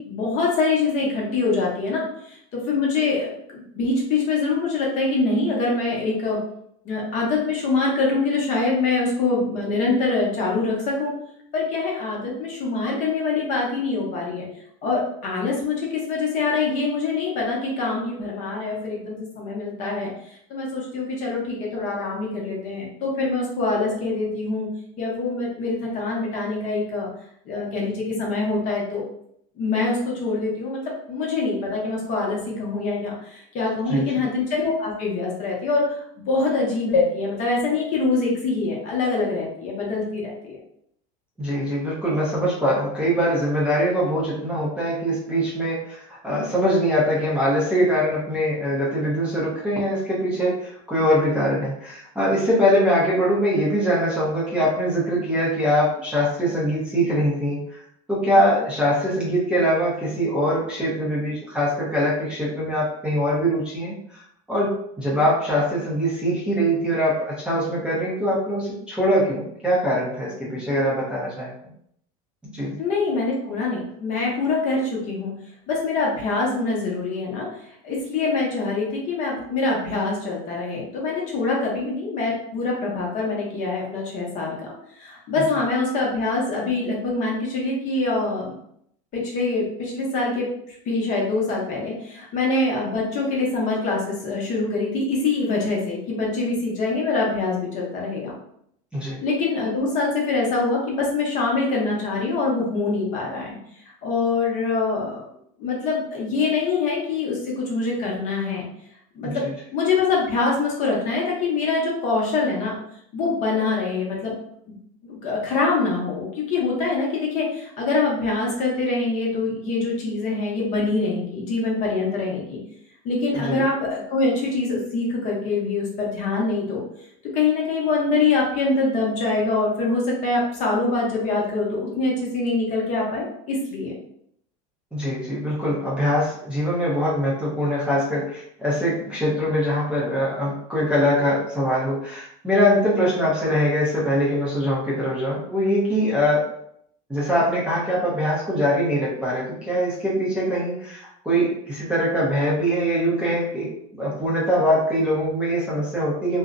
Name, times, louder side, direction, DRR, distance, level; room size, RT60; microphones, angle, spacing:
voice 1, 0.0-6.4 6.8-11.1 11.5-14.5 14.8-24.7 25.0-27.1 27.5-29.0 29.6-30.8 31.1-36.0 36.3-40.6 72.8-75.3 75.7-77.5 77.8-88.6 89.1-98.3 99.2-103.6 104.0-105.2 105.6-108.7 109.1-109.5 109.7-112.7 113.1-114.3 115.0-122.6 123.0-126.8 127.3-133.9, left 3 dB, 40° left, -3 dB, 0.8 m, -24 dB
voice 2, 33.9-34.2 41.4-57.8 58.1-64.2 64.5-71.5 72.5-72.8 98.9-99.2 109.2-109.3 123.4-123.6 134.9-146.4 147.1-156.4, equal, 5° right, -7 dB, 0.6 m, -23 dB
2.5 x 2.0 x 2.5 m, 0.70 s
supercardioid pair, 150°, 19 cm